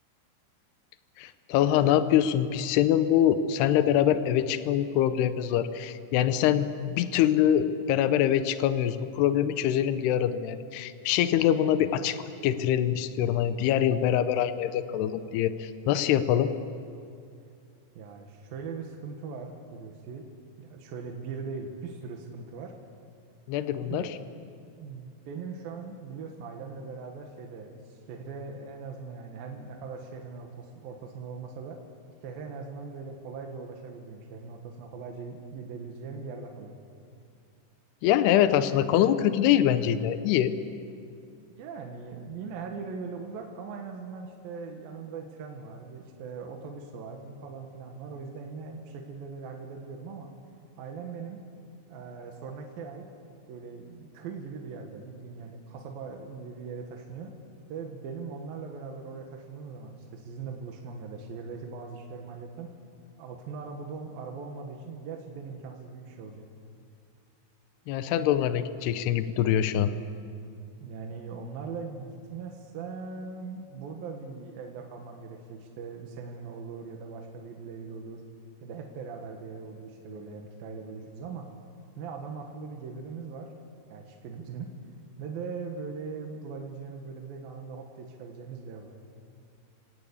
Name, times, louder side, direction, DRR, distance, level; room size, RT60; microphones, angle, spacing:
voice 1, 1.2-12.2 12.4-16.5 23.5-24.1 38.0-40.5 67.9-69.9, left 10 dB, 85° left, 11 dB, 2.3 m, -24 dB
voice 2, 17.9-20.2 20.6-22.7 23.8-24.1 24.8-31.8 32.2-36.8 41.6-50.3 50.8-51.4 51.9-53.1 53.5-57.3 57.7-62.7 63.2-66.5 70.8-78.2 78.6-81.5 82.0-83.5 83.9-84.7 85.2-89.0, right 5 dB, 65° right, 2 dB, 2.5 m, -40 dB
26.5 x 17.5 x 8.5 m, 2.4 s
omnidirectional pair, 5.8 m